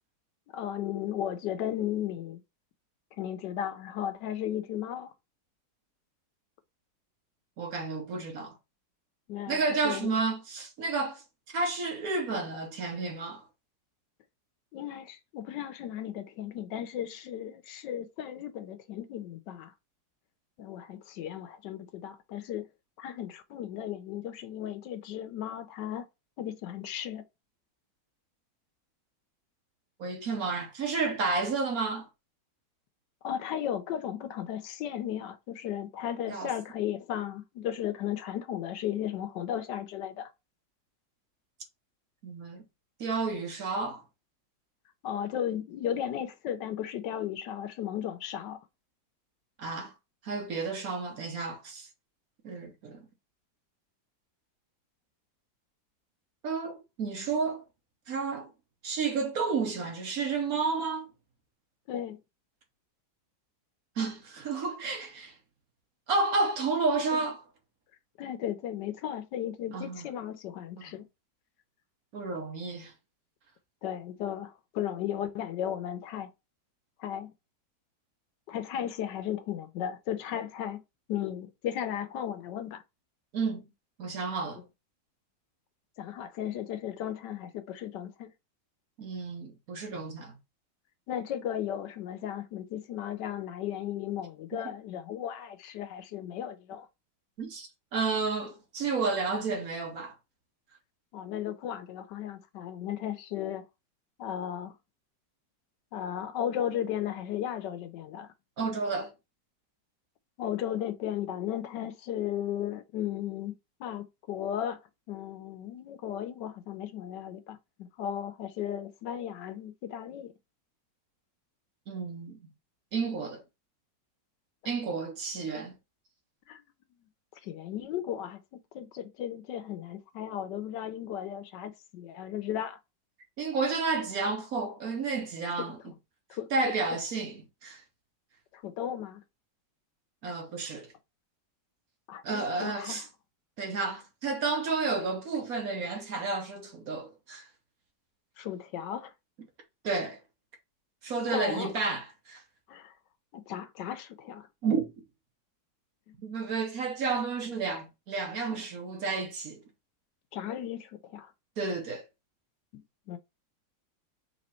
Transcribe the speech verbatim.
嗯，我觉得你肯定知道，然后它是一只猫，我感觉我不知道。那个叫什那是么？那个它是日本的甜品吗？应该是我不知道是哪里的甜品，但是是是算日本的甜品吧？呃我还起源我还真不知道，但是它很出名的原因就是因为这只猫它特别喜欢吃，我一片茫然。它是白色的吗？哦，它有各种不同的馅料，就是它的要死！馅儿可以放，就是可能传统的是一些什么红豆馅儿之类的。我们鲷鱼烧。哦，就有点类似，但不是鲷鱼烧，是某种烧。啊？还有别的烧吗？等一下，日本。呃，你说它是一个动物喜欢吃，是只猫吗？对，哦哦，铜锣烧。对对对，没错，是一只机器啊猫喜欢啊，吃。不容易。对，就不容易。我感觉我们猜猜猜菜系还是挺难的，就猜猜。你接下来换我来问吧。嗯，我想好了。想好先是这是中餐还是不是中餐？嗯，不是中餐。那这个有什么像什么机器猫这样来源于某一个人物爱吃，还是没有这种？嗯，据我了解，没有吧？哦，那就不往这个方向猜。那它是呃呃欧洲这边的还是亚洲这边的？欧洲的。欧洲这边的，那它是嗯法国，嗯英国，英国好像没什么料理吧？然后还是西班牙、意大利，嗯，英国的，英国起源。起源英国啊，这这这这这很难猜啊，我都不知道英国有啥起源，我就知道英国就那几样破，呃，那几样土土土代表土土性。土豆吗？呃，不是。啊，呃这这呃，还等一下，它当中有个部分的原材料是土豆。薯条、对，说对了一半。炸炸薯条，不不，它这样都是两两样食物在一起。炸鱼薯条。对对对。嗯。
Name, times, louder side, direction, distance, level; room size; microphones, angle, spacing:
voice 1, 0.5-2.4 3.2-5.1 9.3-10.2 14.7-19.7 20.6-22.7 23.0-26.1 26.4-27.2 33.2-40.3 45.0-48.6 61.9-62.2 68.2-71.1 73.8-76.3 77.0-77.3 78.5-80.8 81.1-82.8 86.0-88.3 91.1-96.9 101.1-103.6 104.2-104.7 105.9-108.3 110.4-114.8 115.1-120.3 126.5-126.6 127.4-132.8 135.6-135.7 136.3-136.5 138.5-139.2 142.1-143.0 148.4-149.1 151.3-151.9 152.7-152.9 153.3-154.5 156.1-156.2 160.3-161.3 162.7-163.2, left 10 dB, 80° left, 1.2 m, -35 dB
voice 2, 7.6-8.5 9.5-13.4 30.0-32.1 36.3-36.5 42.2-42.6 43.0-44.0 49.6-49.9 50.2-51.9 52.4-53.1 56.4-57.6 58.1-58.5 58.8-61.1 64.0-65.3 66.1-67.4 69.7-70.1 72.1-72.9 83.3-83.7 84.0-84.6 89.0-90.3 97.4-100.1 108.6-109.1 121.9-122.5 122.9-123.4 124.6-125.8 133.4-135.9 136.5-137.8 140.2-140.9 142.2-143.1 143.6-147.5 149.8-150.2 151.0-152.4 154.6-154.9 156.2-159.6 161.6-162.0, right 4 dB, 55° right, 1.3 m, -31 dB
4.2 x 2.9 x 4.2 m
omnidirectional pair, 2.0 m